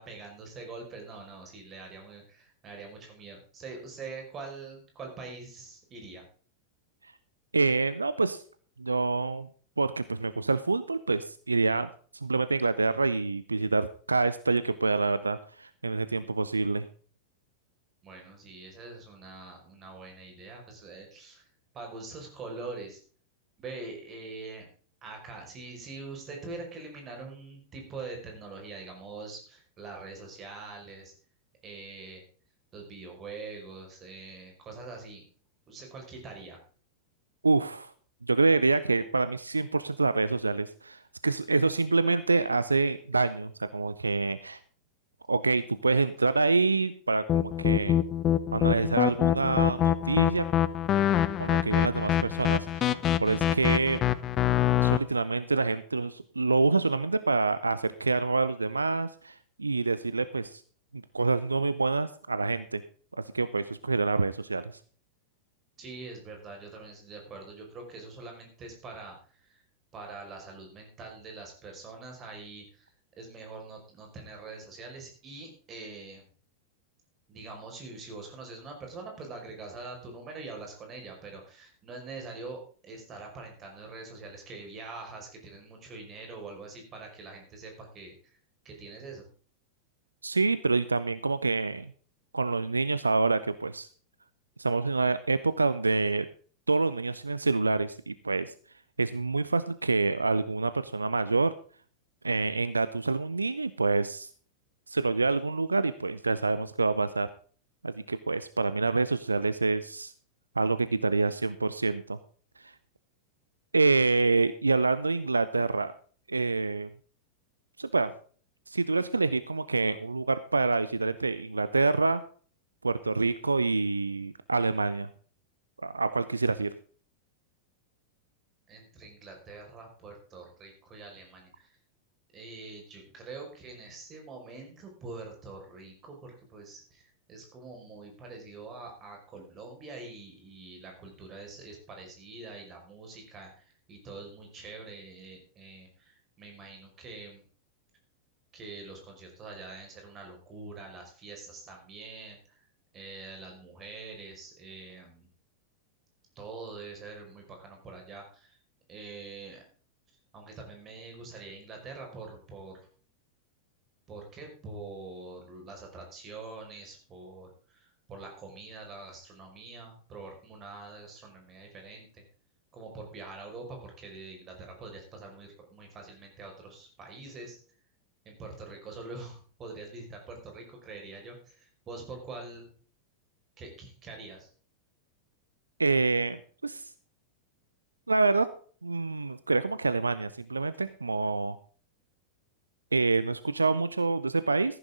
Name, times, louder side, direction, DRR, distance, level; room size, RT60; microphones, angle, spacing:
voice 1, 0.0-6.2 18.0-21.5 21.7-23.0 23.6-24.7 25.0-31.1 31.6-32.2 32.7-35.2 35.7-36.6 65.8-69.6 69.9-72.9 73.2-76.2 77.3-88.1 88.7-89.3 128.7-131.7 132.3-147.4 148.5-152.6 152.9-155.3 156.4-158.6 158.9-159.6 160.3-162.8 164.1-172.2 172.7-177.6 178.3-182.7 183.6-184.5, right 3 dB, 25° right, 2 dB, 5.3 m, -44 dB
voice 2, 7.5-8.4 8.8-9.5 9.8-11.9 12.2-16.9 37.4-37.9 38.2-44.6 45.3-48.0 48.5-50.4 51.4-54.0 54.8-60.6 60.9-62.8 63.3-64.8 90.2-91.9 92.3-93.9 94.6-96.3 96.7-98.5 99.0-101.5 102.2-104.3 104.9-107.3 107.8-110.1 110.6-112.2 112.6-112.7 113.7-115.9 116.3-116.9 117.8-118.1 118.7-122.2 122.8-125.1 125.8-126.7 185.8-186.9 188.1-188.5 188.8-191.6 192.9-194.8, right 3 dB, 80° right, 14 dB, 0.6 m, -27 dB
sound 1, 47.3-55.0, left 11 dB, 30° left, 0.7 m, -25 dB
14.0 x 11.0 x 3.8 m, 0.43 s
figure-of-eight pair, 90°, 0 cm